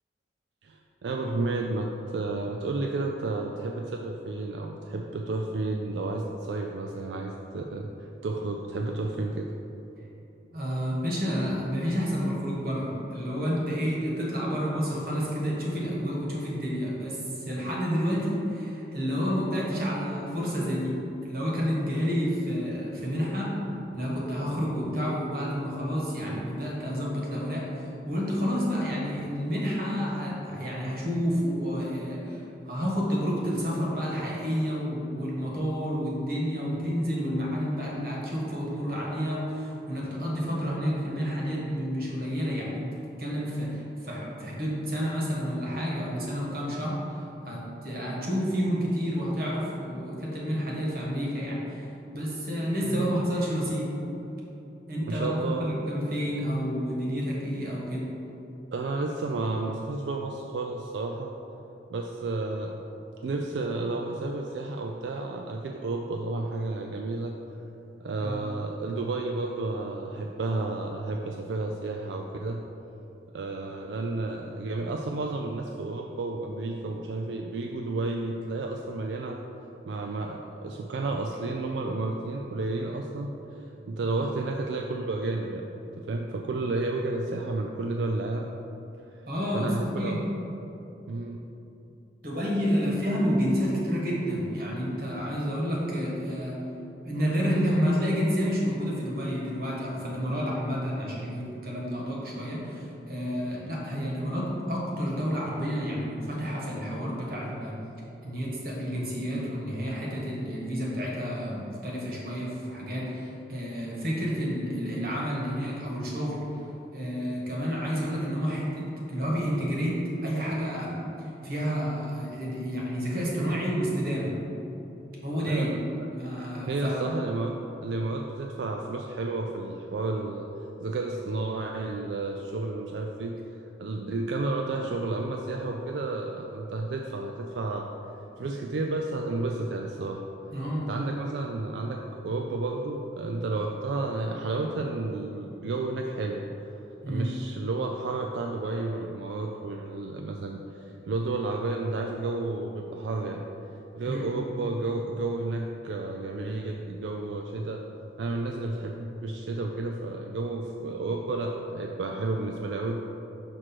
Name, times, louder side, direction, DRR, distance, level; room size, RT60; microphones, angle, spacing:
voice 1, 0.6-9.5 52.8-53.2 55.1-55.7 58.7-61.3 61.9-62.8 63.2-67.3 68.0-72.6 73.3-79.4 79.9-83.3 83.9-85.7 86.0-88.5 89.5-90.2 91.1-91.4 125.5-126.1 126.7-130.5 130.8-133.4 133.8-137.9 138.4-140.2 140.9-146.5 147.1-153.4 154.0-157.8 158.2-163.0, right 2 dB, 80° right, 2 dB, 0.4 m, -31 dB
voice 2, 10.5-23.5 23.9-42.9 43.2-53.9 54.9-58.1 68.2-68.4 89.3-90.2 92.2-96.6 97.0-107.7 108.2-116.7 116.9-124.4 125.2-125.7 126.1-127.0 140.5-140.9 147.0-147.3 154.1-154.2, equal, 55° right, -4 dB, 1.4 m, -30 dB
6.2 x 3.2 x 5.8 m, 3.0 s
head